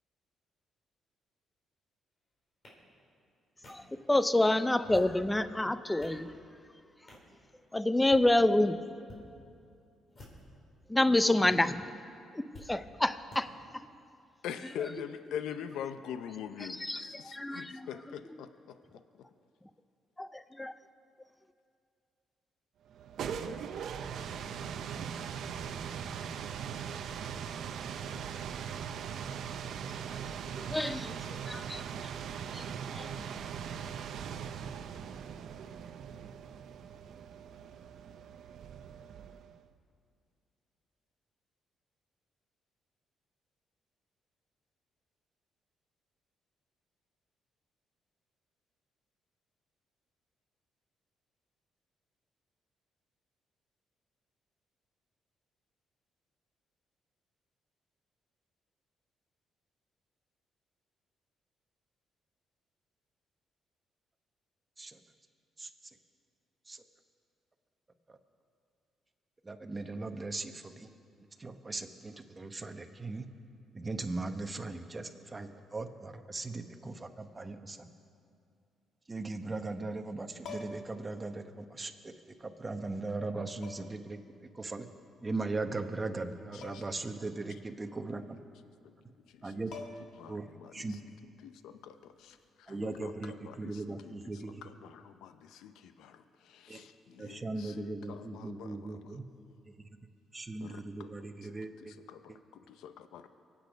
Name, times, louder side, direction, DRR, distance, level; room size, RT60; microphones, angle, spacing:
sound 1, 2.6-2.7 3.6-3.7 4.7-5.2 5.7-6.2 7.1-7.3 7.9-8.3 9.0-9.2 10.1-10.6 11.4-11.5 12.5-12.7 13.3-13.4, left 1 dB, 45° left, 4.6 m, -51 dB
voice 1, 3.7-6.3 7.7-8.8 10.9-11.8 12.3-13.5 16.9-17.8 20.2-20.7 30.6-31.8 32.5-32.6 32.9-33.2, left 1 dB, 10° left, 12 dB, 0.6 m, -28 dB
voice 2, 14.4-19.2 86.5-86.8 89.3-89.6 90.2-91.0 91.4-99.2 100.6-103.3, left 8 dB, 85° left, 10 dB, 0.6 m, -45 dB
sound 2, 22.9-39.6, right 7 dB, 70° right, 0.7 m, -40 dB
voice 3, 69.4-70.9 71.4-73.3 73.7-77.9 79.1-82.1 82.4-84.2 84.5-84.9 85.2-88.4 89.4-89.9 90.3-90.5 90.7-91.0 92.7-94.6 96.7-96.8 97.2-99.2 99.7-99.8 100.3-102.0, right 3 dB, 25° right, 7 dB, 1.1 m, -39 dB
sound 3, 80.4-81.0 82.3-82.4 83.6-84.1 86.6-87.0 87.4-87.5 89.3-89.4 89.7-90.3 92.3-92.5, left 4 dB, 70° left, 1.7 m, -46 dB
24.0 x 8.7 x 5.2 m, 2.4 s
cardioid pair, 90°, 0 cm